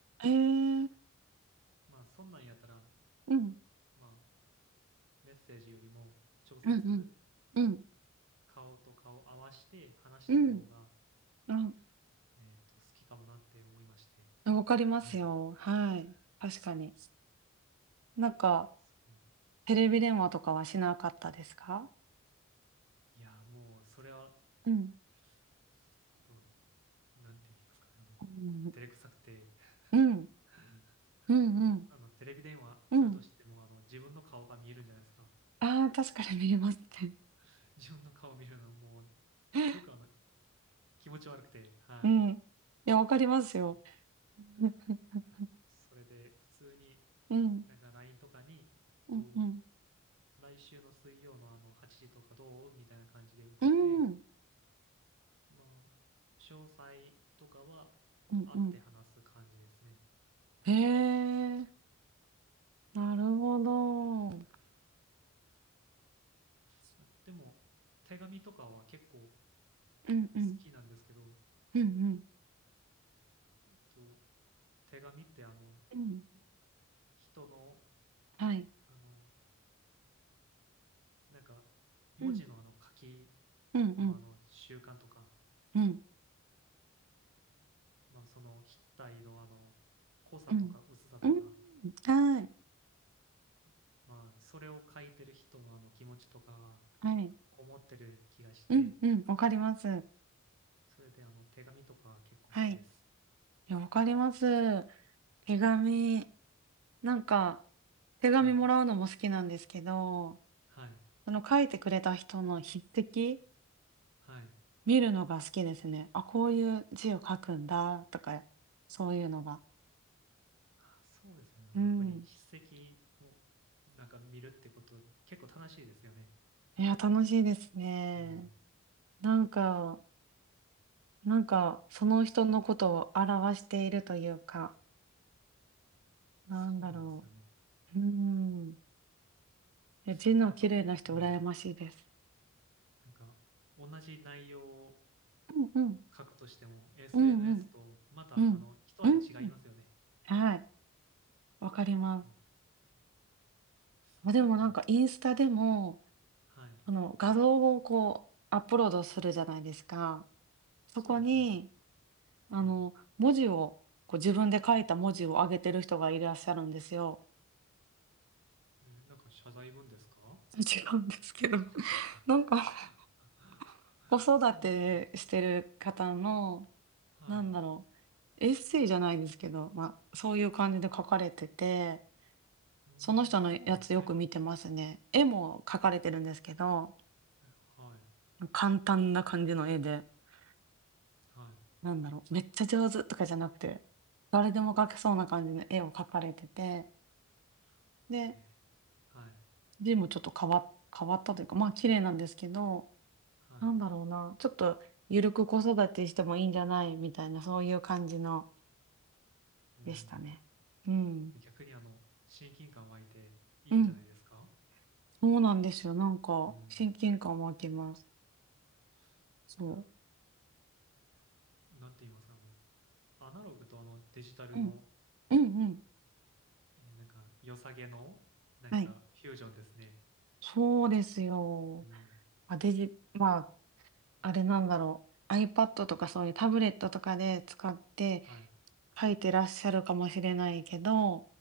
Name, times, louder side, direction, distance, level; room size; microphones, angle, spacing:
voice 1, 0.2-0.9 3.3-3.5 6.6-7.0 7.5-7.8 10.3-10.6 11.5-11.7 14.5-16.1 16.4-16.9 18.2-18.7 19.7-21.9 24.7-24.9 28.2-28.7 29.9-30.3 31.3-31.8 32.9-33.2 35.6-37.1 39.5-39.8 42.0-42.4 42.9-43.8 44.6-45.5 47.3-47.7 49.1-49.6 53.6-54.2 58.3-58.8 60.6-61.7 62.9-64.4 70.0-70.6 71.7-72.2 75.9-76.2 78.4-78.7 82.2-82.4 83.7-84.2 85.7-86.0 90.5-90.7 91.2-92.5 97.0-97.3 98.7-100.0 102.5-102.8 103.7-104.8 105.5-106.2 107.0-107.6 108.2-110.4 111.3-113.4 114.9-118.4 119.0-119.6 121.7-122.2 126.8-128.5 129.2-130.0 131.2-134.7 136.5-137.2 137.9-138.8 140.1-141.9 145.5-146.0 147.1-147.6 148.4-148.6 149.0-149.5 150.3-150.6 151.6-152.2 154.2-156.0 156.9-158.2 158.5-160.2 160.9-161.6 162.5-162.9 163.2-163.7 164.1-167.2 170.6-172.9 173.6-173.7 174.1-176.7 177.3-177.8 178.4-182.0 183.0-186.9 188.4-190.0 191.8-193.8 194.3-196.8 198.1-198.3 199.8-200.6 200.9-202.8 203.6-204.8 205.1-208.4 209.9-210.4 210.9-211.3 213.7-213.9 215.2-218.0 219.6-219.8 224.6-224.7 225.3-225.8 228.7-228.9 230.4-231.8 232.5-232.9 233.1-233.5 234.2-235.0 235.3-238.2 239.0-241.2, right 6 dB, 85° right, 0.5 m, -30 dB
voice 2, 1.9-2.9 4.0-4.3 5.2-6.2 6.4-7.1 8.5-10.9 12.4-14.3 14.9-15.2 16.1-16.2 19.1-19.2 23.1-24.4 25.2-25.4 26.2-26.4 27.1-28.2 28.7-29.9 30.5-31.0 31.2-31.4 31.9-35.3 37.4-39.2 39.7-40.1 41.0-42.2 44.6-44.7 45.7-47.0 47.7-48.7 49.1-49.4 50.4-54.0 55.5-55.9 56.4-57.9 58.3-60.0 66.7-67.6 68.1-69.3 70.4-71.4 73.7-74.2 74.9-75.8 76.3-76.5 77.2-77.8 78.9-79.3 81.3-81.7 82.2-83.3 84.0-85.3 88.1-89.7 90.3-91.5 94.0-96.8 97.5-98.9 100.9-103.0 103.8-103.9 108.4-108.6 110.7-111.0 114.2-114.6 120.8-123.4 123.9-126.3 128.1-128.6 136.5-137.5 140.1-141.4 143.0-143.4 143.8-145.0 146.1-149.9 152.2-152.4 154.0-154.2 154.6-154.7 156.5-156.8 160.9-161.5 162.5-162.8 168.8-170.4 171.6-172.2 172.8-174.3 174.5-175.0 177.1-177.5 182.9-184.1 187.4-188.1 191.3-191.6 197.6-197.8 198.2-198.6 199.1-199.4 203.4-203.7 209.8-210.3 211.0-211.1 211.3-213.4 213.6-214.5 216.5-216.9 218.9-219.2 219.6-219.9 221.1-221.2 221.7-222.5 223.2-224.9 226.8-228.2 228.6-230.0 231.8-232.2 238.2-238.5, right 2 dB, 65° right, 2.1 m, -54 dB
11.5 x 11.0 x 5.4 m
head